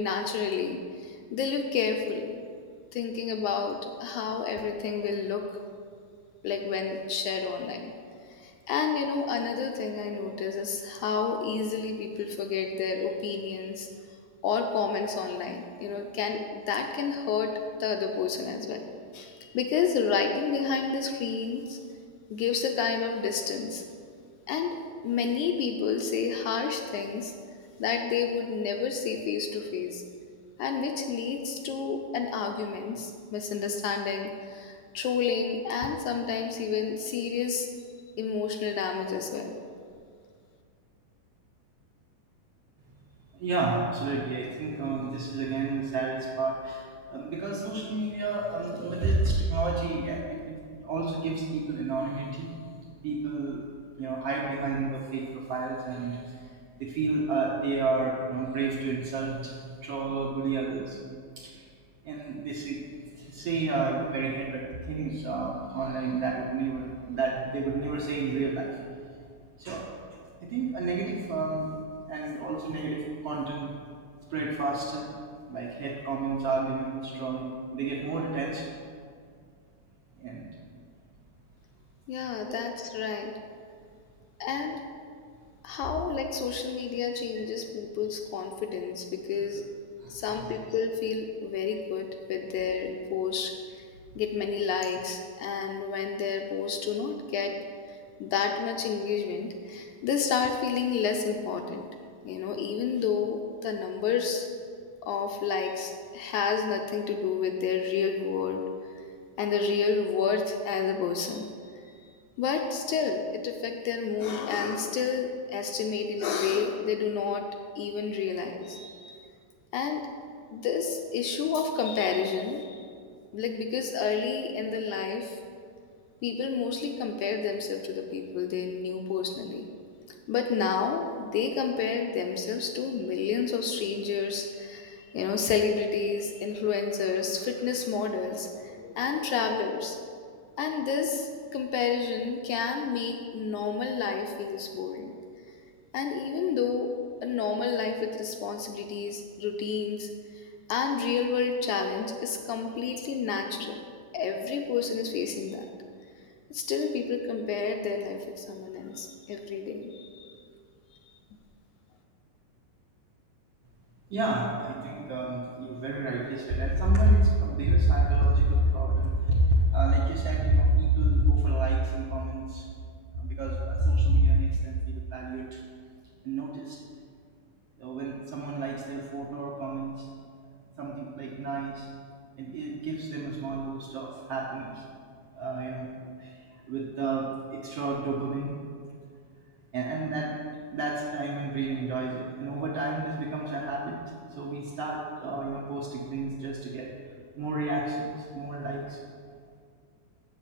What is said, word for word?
naturally. They live carefully, thinking about how everything will look like when shared online. And you know, another thing I notice is how easily people forget their opinions or comments online. You know, can that can hurt the other person as well. Because writing behind the screens gives a kind of distance. And many people say harsh things that they would never say face to face, and which leads to an arguments, misunderstanding, trolling, and sometimes even serious emotional damage as well. Yeah, absolutely. I think um, this is again the saddest part um, because social media, um, with its technology, yeah, it, it also gives people anonymity. People, you know, hide behind the fake profiles and they feel uh, they are, you know, brave to insult, troll, or bully others. And they say, say uh, very hurtful things uh, online that would never that they would never say in real life. So I think a negative um, and also negative content spread faster, like hate comments, arguments, trolling. They get more attention, and Yeah, that's right. And how like social media changes people's confidence, because some people feel very good with their post, get many likes, and when their posts do not get that much engagement, they start feeling less important, you know, even though the numbers of likes has nothing to do with their real worth and the real worth as a person. But still, it affects their mood and still estimate in a way they do not even realize. And this issue of comparison, like because early in the life, people mostly compare themselves to the people they knew personally. But now they compare themselves to millions of strangers, you know, celebrities, influencers, fitness models, and travelers. And this comparison can make normal life feels boring. And even though a normal life with responsibilities, routines, and real world challenge is completely natural, every person is facing that. Still, people compare their life with someone else every day. yeah, I think um, you very rightly said. And sometimes it's a bigger psychological problem. Uh, like you said, you know, people go for likes and comments uh, because uh, social media makes them feel valued and noticed. So when someone likes their photo or comments something like nice, and it gives them a small boost of happiness. Uh, you know, with the extra dopamine, and, and that that's the time when brain enjoys it. And over time, this becomes a habit. So we start, uh, you know, posting things just to get more reactions, more likes.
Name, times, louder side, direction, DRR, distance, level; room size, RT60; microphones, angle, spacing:
voice 1, 0.0-2.4 2.9-5.6 6.4-8.0 8.3-13.9 14.4-18.9 19.1-21.8 22.3-23.8 24.5-24.8 25.0-27.3 27.8-30.0 30.6-37.7 38.2-39.5 82.1-83.3 84.4-84.8 85.6-89.6 90.1-93.9 94.2-97.6 97.9-101.9 102.2-104.5 105.0-108.6 109.4-112.1 112.4-117.5 117.8-119.2 119.7-120.0 120.5-122.9 123.3-125.4 126.2-129.7 130.3-140.0 140.6-145.1 145.9-146.9 147.2-153.8 154.1-155.7 156.5-160.4, left 6 dB, 80° left, 4 dB, 1.9 m, -30 dB
voice 2, 43.3-52.6 53.0-53.6 54.0-56.5 56.8-61.0 61.4-61.7 62.0-62.8 63.1-68.8 69.6-71.7 72.1-73.7 74.3-75.1 75.5-78.7 80.2-80.5 90.0-90.4 164.1-172.7 173.1-175.6 176.2-176.8 177.8-180.1 180.8-181.9 182.4-184.8 185.3-185.9 186.2-188.6 189.7-190.3 190.7-194.0 194.3-196.9 197.4-199.0, right 2 dB, 70° right, -3 dB, 1.5 m, -29 dB
7.4 x 7.2 x 7.2 m, 2.2 s
omnidirectional pair, 3.8 m